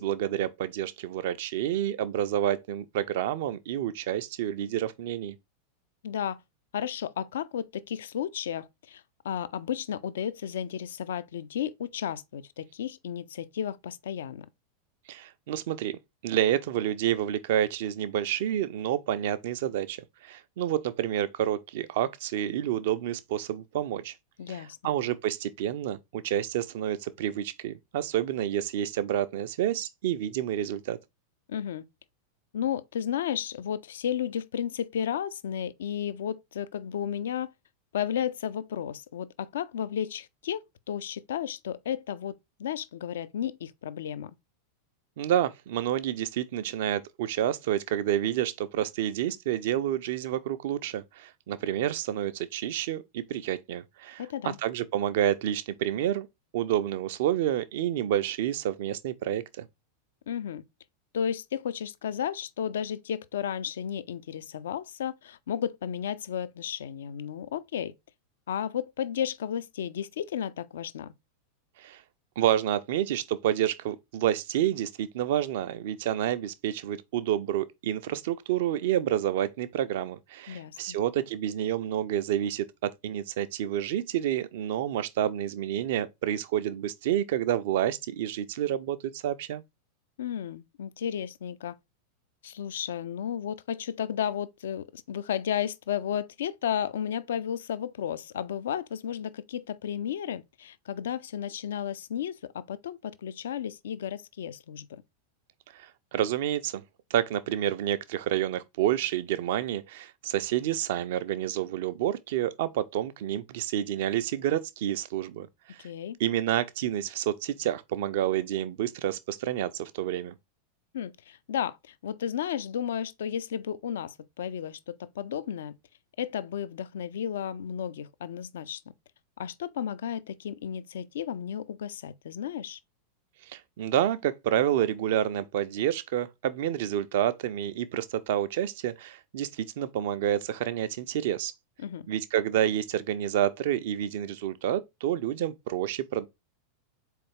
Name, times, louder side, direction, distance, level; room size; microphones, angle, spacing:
voice 1, 0.0-5.3 15.1-16.0 16.2-24.1 24.5-31.0 45.2-56.3 56.5-59.7 71.8-72.0 72.4-89.6 105.7-106.8 107.1-115.8 116.2-120.3 133.5-141.5 142.1-146.3, right 11 dB, 55° right, 0.4 m, -29 dB
voice 2, 6.0-6.4 6.7-14.5 24.4-24.8 31.5-31.8 32.5-37.5 37.9-44.3 54.2-54.6 60.3-60.6 61.1-67.9 68.5-71.1 80.5-81.0 90.2-91.8 92.4-105.0 115.8-116.2 120.9-125.7 126.2-128.8 129.4-132.8 141.8-142.1, left 9 dB, 60° left, 0.3 m, -33 dB
4.1 x 3.1 x 3.2 m
figure-of-eight pair, 90°, 0 cm